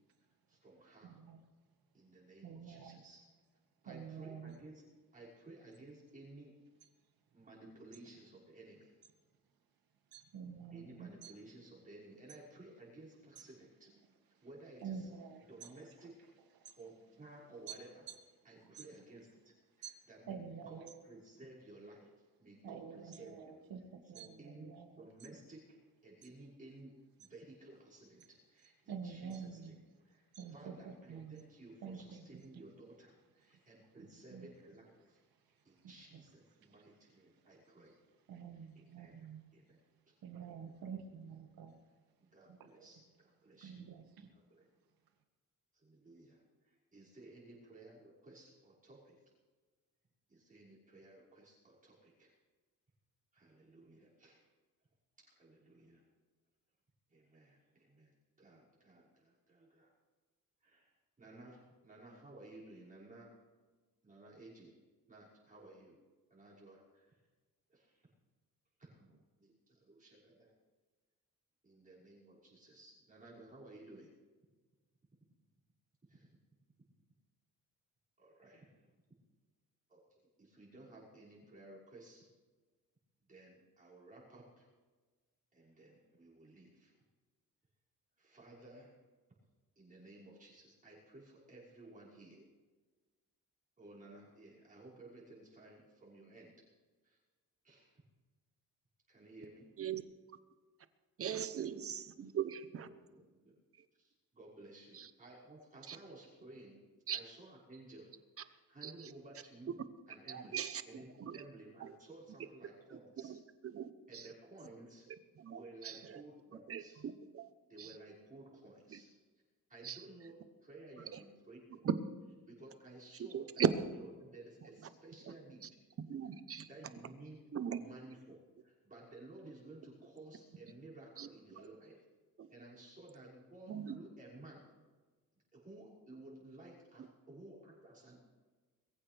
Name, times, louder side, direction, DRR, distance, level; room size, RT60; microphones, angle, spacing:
voice 1, 0.5-1.2 1.9-3.2 3.8-4.8 5.1-6.5 7.3-8.9 10.7-13.9 14.3-15.1 15.4-16.3 16.8-18.1 18.4-22.1 22.4-23.6 24.1-24.7 25.0-25.8 26.0-26.9 27.2-35.2 35.5-38.0 38.8-39.2 39.5-39.8 40.7-40.8 42.2-43.9 44.3-44.7 45.7-49.2 50.3-52.3 53.3-54.5 55.2-56.0 57.1-59.9 60.6-63.3 64.0-64.7 65.1-66.0 66.3-67.2 67.7-68.1 68.8-70.5 71.6-74.1 76.1-76.3 78.2-78.9 79.9-80.0 80.4-82.3 83.3-84.7 85.5-86.9 88.2-89.0 89.8-92.4 93.8-96.5 97.0-97.2 97.6-98.0 99.1-99.7 101.3-101.7 102.7-103.6 104.0-106.8 107.1-108.1 108.4-109.8 110.1-110.6 110.9-113.3 114.1-115.1 115.5-117.0 117.7-119.1 119.7-120.3 120.6-121.9 122.5-123.7 123.9-125.7 126.7-127.4 127.7-132.0 132.5-134.7 135.5-138.2, right 2 dB, 20° right, -6 dB, 5.8 m, -56 dB
voice 2, 1.0-1.4 2.4-3.0 3.9-4.6 10.1-11.3 14.8-15.8 16.6-16.8 17.7-17.8 18.6-18.8 19.8-19.9 20.3-20.9 22.6-24.9 28.9-29.7 30.3-30.8 31.1-31.4 31.8-32.2 34.0-34.5 35.8-35.9 38.3-39.4 40.2-41.8 42.5-42.9 43.6-44.3, right 6 dB, 85° right, 5 dB, 2.0 m, -48 dB
voice 3, 101.2-102.9 104.9-105.1 105.9-106.0 107.1-107.2 108.8-109.1 110.3-110.8 111.2-111.4 111.8-111.9 113.2-114.3 115.4-116.2 116.7-117.5 117.8-117.9 118.9-119.0 119.8-120.0 121.1-121.2 121.8-121.9 123.3-123.7 126.1-126.7 127.5-127.8 131.2-131.3 132.4-132.5 133.7-134.0, right 9 dB, 40° right, 12 dB, 0.9 m, -38 dB
22.0 x 15.0 x 3.4 m, 1.3 s
wide cardioid pair, 170°, 35 cm